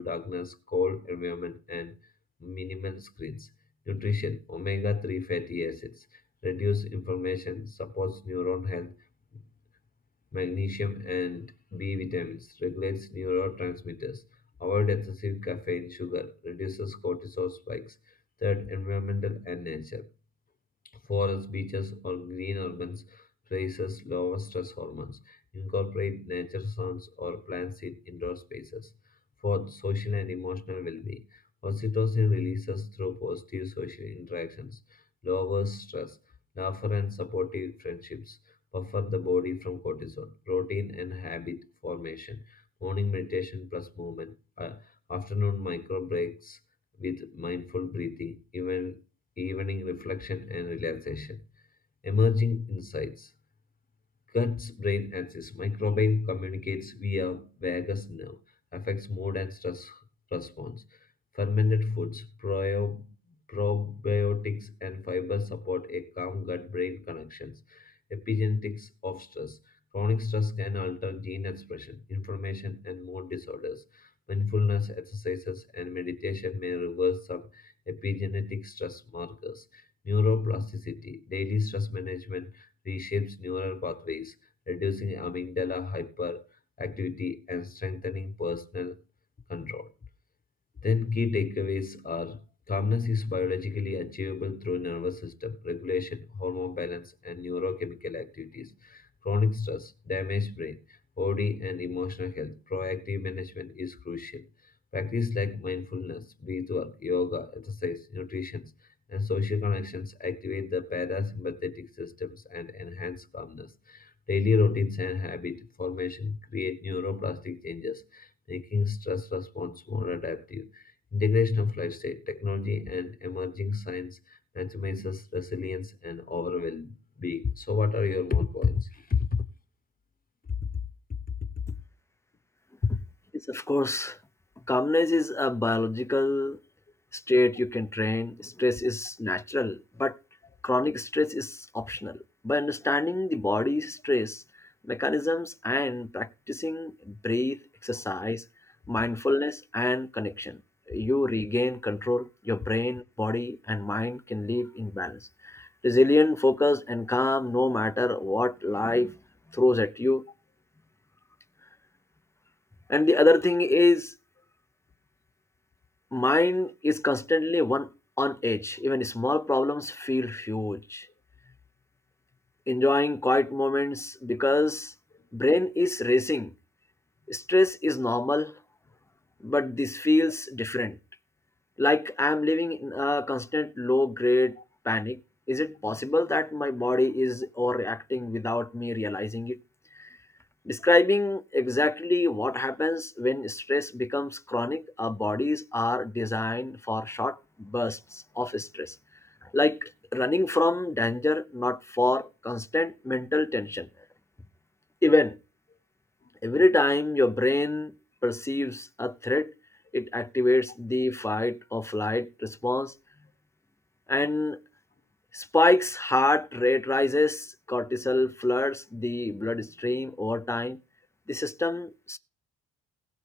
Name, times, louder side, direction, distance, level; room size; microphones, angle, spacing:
voice 1, 0.0-2.0 2.4-3.5 3.9-8.9 10.3-14.2 14.6-18.0 18.4-20.1 21.0-28.9 29.4-36.2 36.5-38.4 38.7-46.6 47.0-49.0 49.4-51.4 52.0-53.3 54.3-58.4 58.7-60.0 60.3-60.8 61.3-63.1 63.5-69.6 69.9-84.3 84.7-86.4 86.8-89.0 89.5-89.9 90.8-104.5 104.9-108.7 109.1-129.4 132.8-133.0 147.9-148.0, left 4 dB, 30° left, 1.2 m, -31 dB
voice 2, 133.5-134.2 134.7-136.6 137.1-140.2 140.6-142.2 142.4-144.4 144.9-147.6 147.8-148.4 148.9-150.6 150.9-159.1 159.5-160.2 162.9-164.1 166.1-167.9 168.2-171.1 172.7-174.9 175.3-176.5 177.3-178.5 179.4-181.0 181.8-184.6 184.8-185.2 185.5-189.6 189.9-190.2 190.7-199.0 199.5-203.9 205.0-205.4 206.4-207.9 208.2-209.5 209.9-212.9 214.1-214.6 215.3-220.8 221.3-222.2, left 2 dB, 10° left, 0.8 m, -26 dB
19.5 x 6.9 x 3.5 m
cardioid pair, 90°, 30 cm